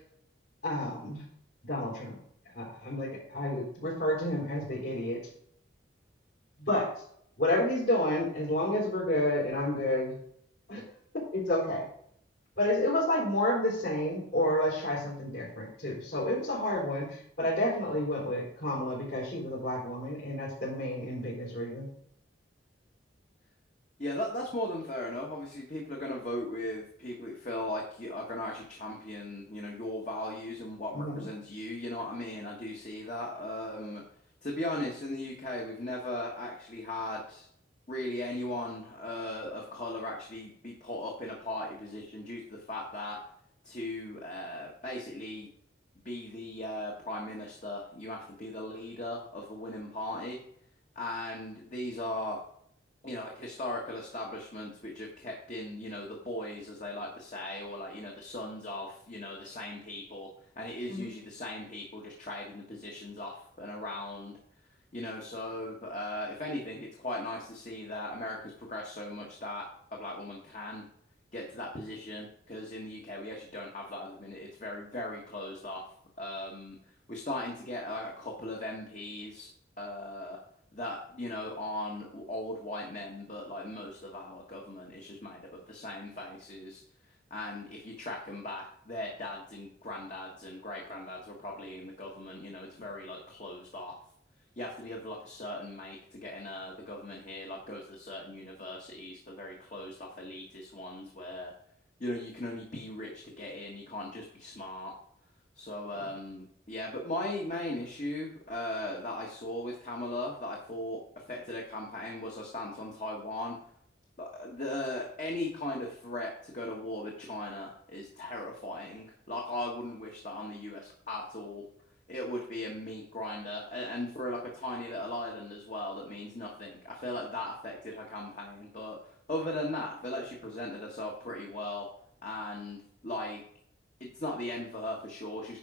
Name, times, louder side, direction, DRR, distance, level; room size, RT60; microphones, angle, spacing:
voice 1, 0.6-1.2 1.6-2.2 2.5-5.2 6.6-6.9 7.4-10.2 10.7-10.8 11.3-11.9 12.6-21.9 30.9-31.2 60.9-61.1, left 1 dB, 65° left, -8 dB, 4.2 m, -30 dB
voice 2, 24.0-34.0 34.4-37.5 37.9-43.2 43.6-45.5 46.0-50.4 50.9-52.4 53.0-60.3 60.5-64.3 64.9-70.9 71.3-75.9 76.2-76.8 77.1-79.5 79.8-80.4 80.7-86.8 87.3-94.0 94.6-101.5 102.0-104.9 105.5-111.0 111.3-113.6 114.2-121.6 122.1-131.9 132.2-132.8 133.0-133.4 134.0-135.6, left 1 dB, 40° left, -1 dB, 1.3 m, -38 dB
10.0 x 5.1 x 4.9 m, 0.66 s
head